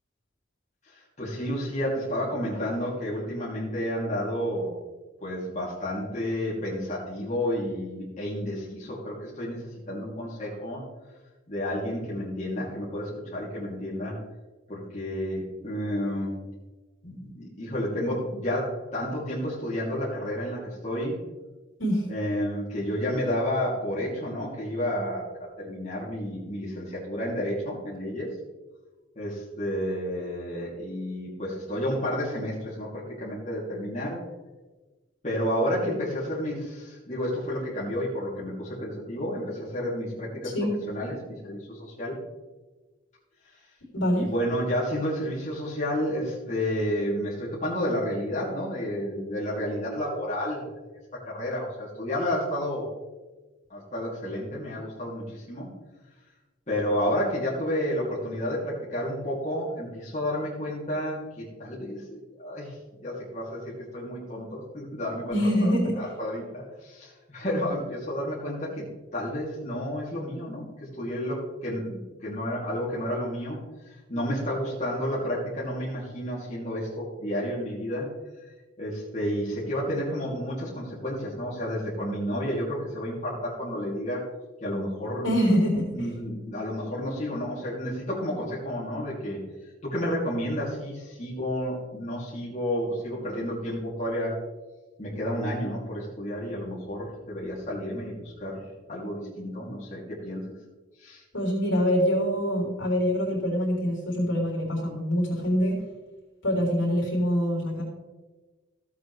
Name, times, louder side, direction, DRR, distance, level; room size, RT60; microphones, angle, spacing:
voice 1, 0.9-4.8 5.2-10.8 11.5-14.2 14.7-16.4 17.0-21.2 22.1-28.3 29.2-34.2 35.2-40.5 40.8-42.2 44.2-50.9 51.2-52.9 53.7-55.7 56.7-62.7 63.0-65.7 66.0-68.9 69.1-78.1 78.8-84.2 84.6-85.3 85.9-89.4 89.8-94.4 95.0-100.4 101.0-101.2, equal, 35° left, -7 dB, 2.6 m, -31 dB
voice 2, 43.9-44.2 65.3-66.0 85.2-86.1 101.3-105.8 106.4-107.8, equal, 75° left, -2 dB, 3.7 m, -25 dB
15.0 x 8.0 x 3.2 m, 1.2 s
head